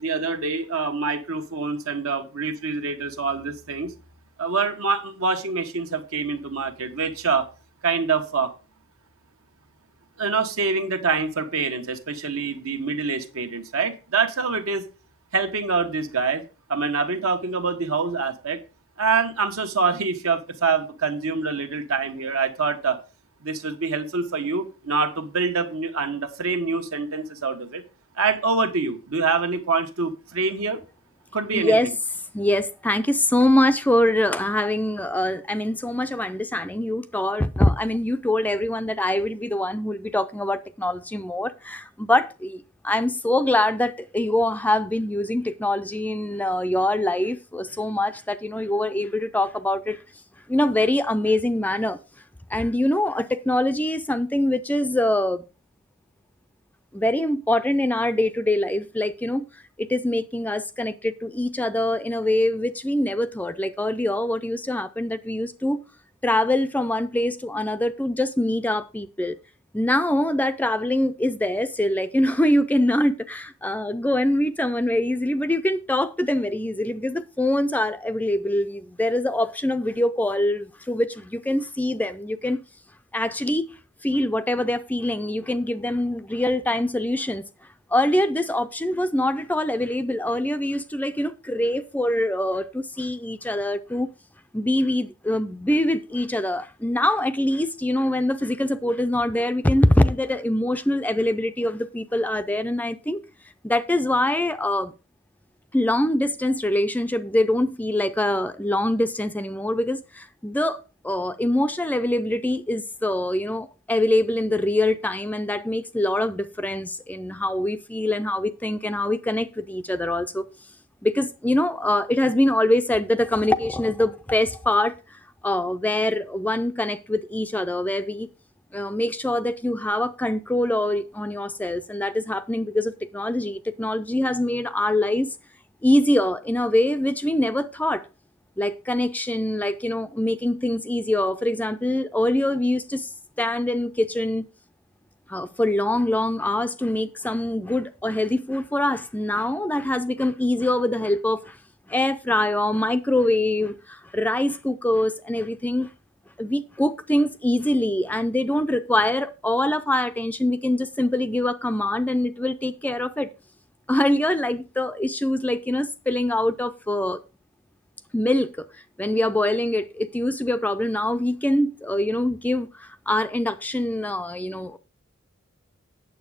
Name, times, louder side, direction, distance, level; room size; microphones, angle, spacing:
voice 1, 0.0-3.9 4.4-7.5 7.8-8.5 10.2-14.9 15.3-16.4 16.7-18.6 19.0-23.0 23.4-27.8 28.2-30.8 31.3-31.8, right 4 dB, 80° right, 1.4 m, -25 dB
voice 2, 31.5-31.9 32.3-50.0 50.5-52.0 52.5-55.4 56.9-59.4 59.8-65.8 66.2-69.4 69.7-82.6 83.1-83.7 84.0-87.5 87.9-94.1 94.5-103.2 103.6-104.9 105.7-120.5 121.0-125.0 125.4-128.3 128.7-135.3 135.8-138.0 138.6-143.1 143.4-144.5 145.3-151.6 151.9-155.9 156.4-163.3 163.9-167.2 168.1-168.7 169.0-174.8, left 1 dB, 5° left, 0.4 m, -24 dB
9.1 x 7.2 x 5.0 m
head